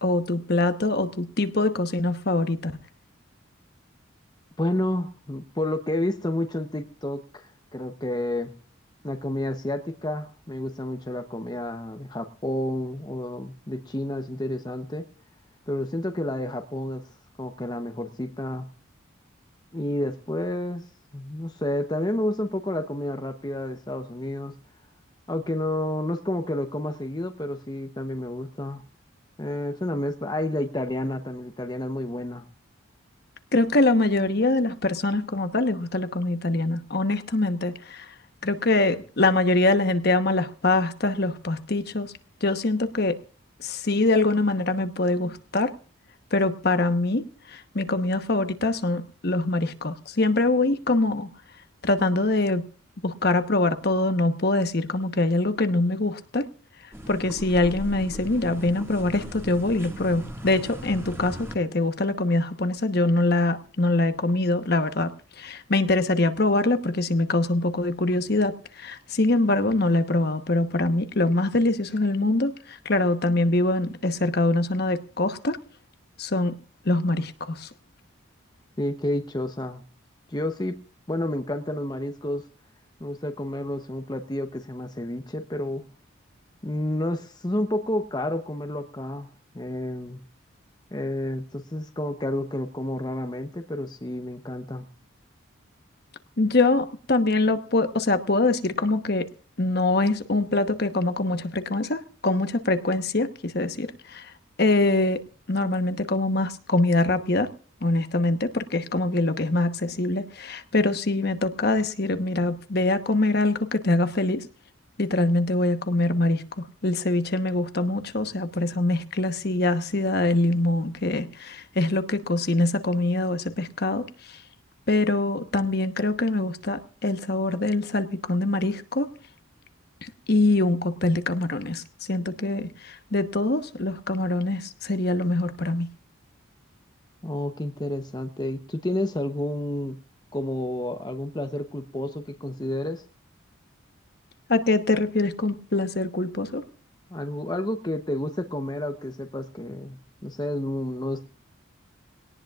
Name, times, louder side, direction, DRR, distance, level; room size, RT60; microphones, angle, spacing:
voice 1, 0.0-2.7 33.5-38.1 38.4-42.1 42.4-43.2 43.6-45.7 46.3-51.3 51.8-52.7 53.0-56.5 57.1-65.1 65.4-75.6 76.2-76.6 76.8-77.7 96.4-99.3 99.6-104.3 104.6-105.2 105.5-107.5 107.8-114.5 115.0-124.4 124.9-129.1 130.0-135.9 144.5-146.6, left 2 dB, 50° left, 9 dB, 1.0 m, -24 dB
voice 2, 4.6-8.5 9.0-15.1 15.7-17.1 17.4-18.7 19.7-20.8 21.1-24.6 25.3-28.8 29.4-32.5 78.8-79.8 80.3-80.8 81.1-82.5 83.0-85.9 86.6-90.2 90.9-94.9 137.2-140.0 140.3-143.0 147.1-151.3, left 1 dB, 20° left, 7 dB, 0.8 m, -30 dB
sound 1, 56.9-61.5, equal, 15° right, 1.9 m, -38 dB
21.0 x 18.0 x 2.4 m, 0.41 s
head